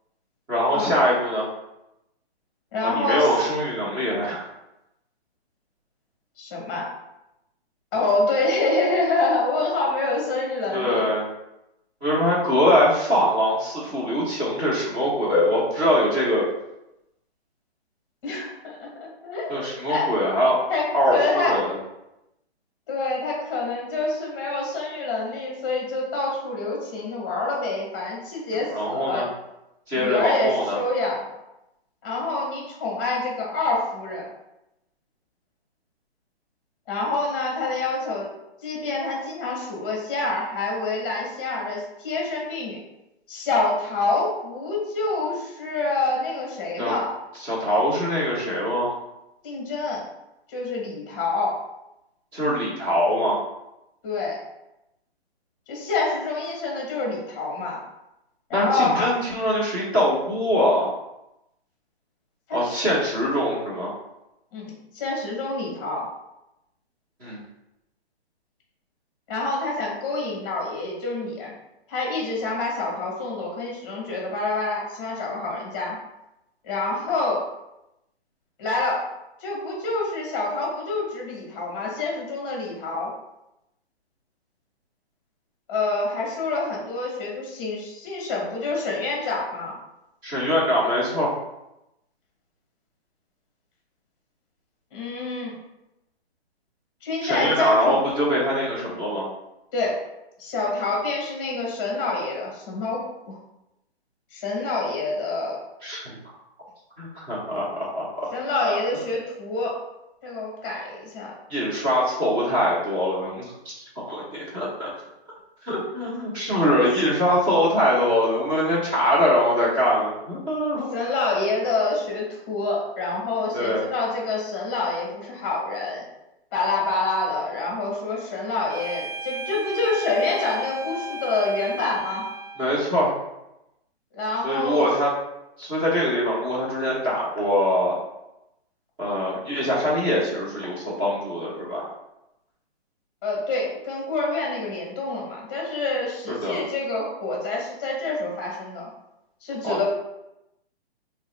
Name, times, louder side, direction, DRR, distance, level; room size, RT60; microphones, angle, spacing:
voice 1, 0.5-1.5 2.8-4.5 10.7-11.3 12.0-16.4 19.5-20.6 20.9-21.8 28.7-29.3 29.9-30.8 46.8-46.9 47.4-49.0 52.3-53.4 58.5-60.9 62.5-63.9 67.2-67.4 90.2-91.3 97.2-99.3 105.8-106.0 107.0-108.0 108.6-108.7 111.5-114.9 115.6-121.0 123.5-123.8 132.6-133.1 134.4-135.1 135.6-138.0 139.0-141.9 146.3-146.6 149.6-149.8, equal, 10° right, -6 dB, 0.9 m, -23 dB
voice 2, 2.7-3.3 6.4-6.9 7.9-11.1 18.2-18.9 19.2-20.1 20.7-21.6 22.9-29.3 30.0-31.4 32.0-34.3 36.9-38.3 38.6-42.8 43.3-47.1 49.4-50.0 50.5-51.6 54.0-54.4 55.7-57.8 58.5-59.1 62.6-62.8 64.5-66.1 69.3-71.5 71.9-76.0 76.6-77.4 78.6-79.0 79.4-83.1 85.7-89.8 94.9-95.5 97.0-98.0 99.7-100.0 100.4-103.4 104.3-105.6 108.3-109.7 110.2-111.3 120.9-126.0 126.5-132.3 134.1-134.9 143.2-148.9 149.4-149.8, left 3 dB, 20° left, -2 dB, 1.1 m, -27 dB
sound 1, 128.7-132.9, equal, 35° right, 0.7 m, -34 dB
4.4 x 3.0 x 3.2 m, 0.90 s
hypercardioid pair, 160°, 32 cm